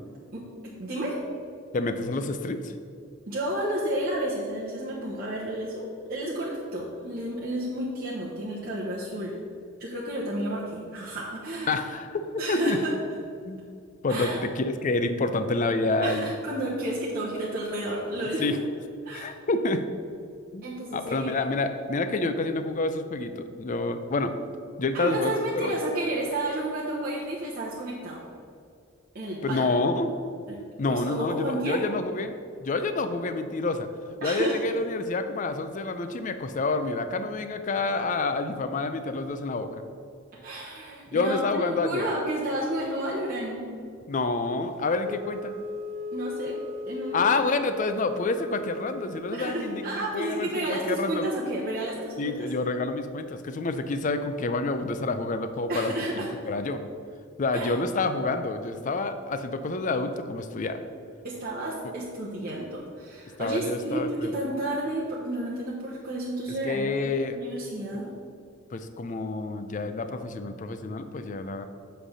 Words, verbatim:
Mm, Dime, ¿Le metes a los streets? yo a los de él a veces, a veces me pongo a verle eso. Él es gordito, él es, él es muy tierno, tiene el cabello azul. Yo creo que yo también lo maquillo. Ah, cuando te quieres creer importante en la vida de alguien. Cuando quieres que todo gire a tu alrededor, lo es. Sí. Ah, Entonces pero mira, sí. mira, mira que yo casi no he jugado esos jueguitos. Yo, bueno, yo ahorita Ay, los no seas juego. mentiroso que ayer estaba yo jugando Fortnite y estabas conectado. El Pues pan. no, Eh, no, no, no, yo no, yo ya Oye, no jugué, yo ya no jugué mentirosa. Yo ayer llegué a la universidad como a las once de la noche y me acosté a dormir. Acá no me venga acá a, a difamar a meter los dos en la boca. Yo no no, estaba te lo jugando juro ayer. que estabas jugando Valorant. No, a ver en qué cuenta. No sé, en Ah, un... bueno, entonces no, puede ser cualquier random. Si no es tan Ah, pues es puede que ser regalas cualquier tus random. cuentas o qué, regalas tus Sí, que cuentas. yo regalo mis cuentas. Que su merced, quién sabe con qué vagabundo estará jugando como para que como si fuera yo. O sea, yo no estaba jugando, yo estaba haciendo cosas de adulto como estudiar. Estabas estudiando. Estaba, Oye, yo ¿y estaba por qué estudiando. tan tarde? Por- No, no entiendo por cuáles son tus Es horarios de que, universidad. pues como ya es la profesional profesional, pues ya la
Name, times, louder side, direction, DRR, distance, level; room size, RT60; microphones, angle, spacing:
voice 1, 0.3-1.2 3.3-9.4 9.8-11.8 12.4-12.9 14.1-14.4 16.0-18.6 19.0-19.3 20.6-21.5 24.9-28.2 29.1-29.6 30.5-30.6 30.9-31.8 34.2-34.6 40.4-43.7 46.1-46.6 46.9-47.2 49.3-52.5 55.7-56.3 57.5-57.7 61.2-68.1, right 1 dB, 45° right, -6 dB, 1.0 m, -31 dB
voice 2, 1.7-2.7 11.7-12.8 13.4-13.7 14.0-16.3 18.4-18.6 19.1-19.8 20.5-20.7 20.9-24.3 24.8-25.7 29.4-30.1 30.8-32.4 32.6-33.9 34.2-39.8 41.1-42.1 44.1-45.5 47.1-51.3 52.2-56.8 57.4-60.8 63.4-64.3 66.6-67.4 68.7-71.6, left 3 dB, 40° left, 9 dB, 0.4 m, -28 dB
Wind instrument woodwind instrument, 45.0-50.3, left 1 dB, 80° right, 0.9 m, -38 dB
7.6 x 3.4 x 6.2 m, 2.3 s
head